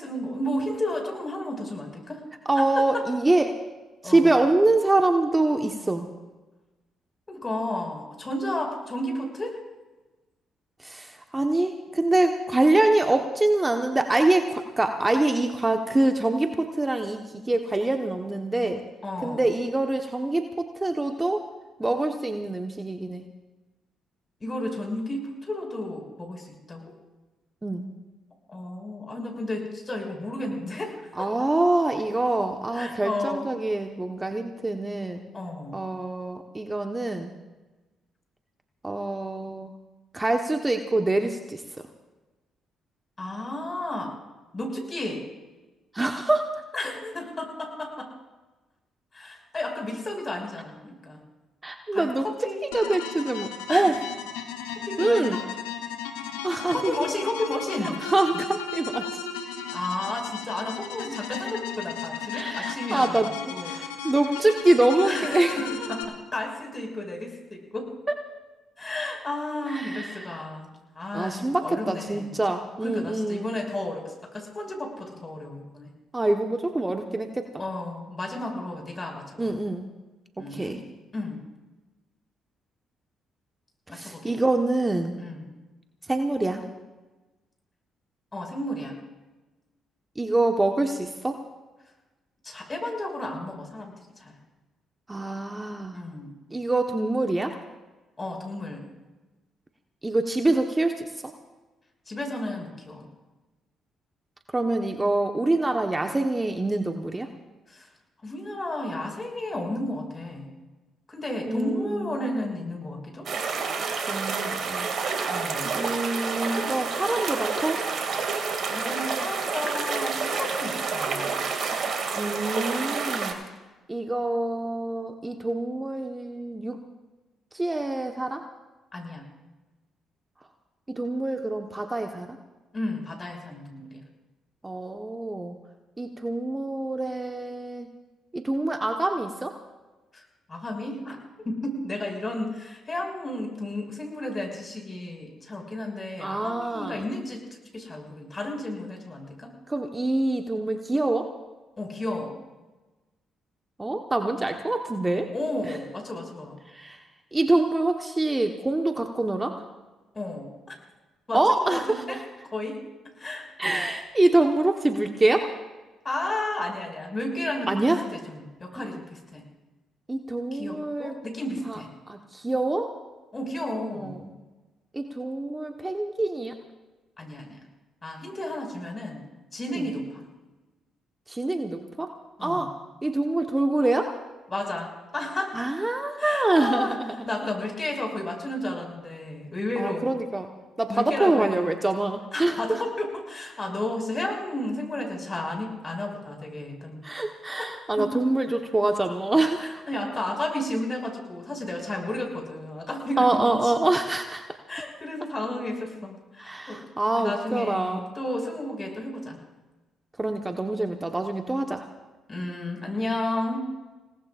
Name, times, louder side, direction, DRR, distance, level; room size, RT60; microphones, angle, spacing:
voice 1, 0.0-2.2 2.7-2.8 4.0-4.3 7.3-9.6 19.0-19.4 24.4-26.9 28.5-31.3 32.7-33.5 35.3-35.8 43.2-44.2 44.5-45.2 46.7-48.1 49.1-51.2 51.9-52.6 53.7-53.9 54.8-55.5 56.6-58.0 59.7-64.1 65.0-67.9 68.8-70.7 70.9-72.4 72.8-75.9 77.6-79.6 80.4-80.8 81.1-81.4 83.9-84.4 85.2-85.5 88.3-89.0 92.4-94.3 95.9-96.3 98.2-98.9 102.1-103.1 107.7-107.9 108.2-110.5 111.1-113.3 115.3-115.8 118.7-121.4 128.9-129.3 132.7-134.0 140.1-140.2 140.5-141.2 141.4-147.4 147.7-149.5 151.8-152.4 155.3-156.6 160.1-160.7 161.3-162.2 162.5-162.8 163.2-163.9 166.0-167.8 168.1-169.4 170.5-171.9 173.3-174.2 177.2-177.6 178.0-179.2 179.5-180.3 182.4-182.7 184.5-185.5 186.2-187.0 187.3-190.2 190.9-191.7 192.3-197.0 198.0-198.2 199.6-203.7 204.7-206.8 207.1-209.4 212.3-213.6, left 1 dB, 30° left, 1 dB, 5.8 m, -32 dB
voice 2, 2.5-3.6 4.0-6.1 10.8-18.8 19.2-21.4 21.8-23.2 27.6-27.9 31.2-35.2 35.7-37.3 38.8-39.7 40.1-41.6 45.9-46.6 51.6-52.2 52.6-54.0 55.0-55.4 56.4-56.9 57.8-59.1 62.3-65.6 68.1-68.2 69.7-70.4 71.1-73.5 76.1-77.6 79.4-79.9 80.5-80.8 83.9-85.2 86.1-86.6 90.2-91.4 95.1-96.0 96.5-97.5 100.0-101.3 104.5-107.3 111.5-112.3 114.1-114.9 115.7-117.8 122.2-123.4 123.9-126.8 127.5-128.4 130.9-132.4 134.6-135.5 136.0-137.9 138.3-139.5 146.2-147.1 149.7-151.3 153.8-155.3 156.7-157.0 157.3-159.5 161.3-162.2 163.6-165.5 167.7-168.0 168.7-168.9 170.1-171.1 171.7-171.8 172.1-172.9 173.7-174.3 174.9-176.6 181.3-182.1 182.4-182.7 183.0-184.1 185.5-187.1 189.8-190.5 190.8-192.8 197.0-199.8 203.2-204.4 206.4-208.0 210.2-211.9, right 2 dB, 20° right, 4 dB, 1.2 m, -25 dB
sound 1, 52.7-66.0, left 7 dB, 85° left, 1.1 m, -35 dB
sound 2, 113.3-123.3, right 5 dB, 55° right, 2.4 m, -29 dB
28.0 x 18.5 x 2.5 m, 1.2 s
hypercardioid pair, 50°, 0 cm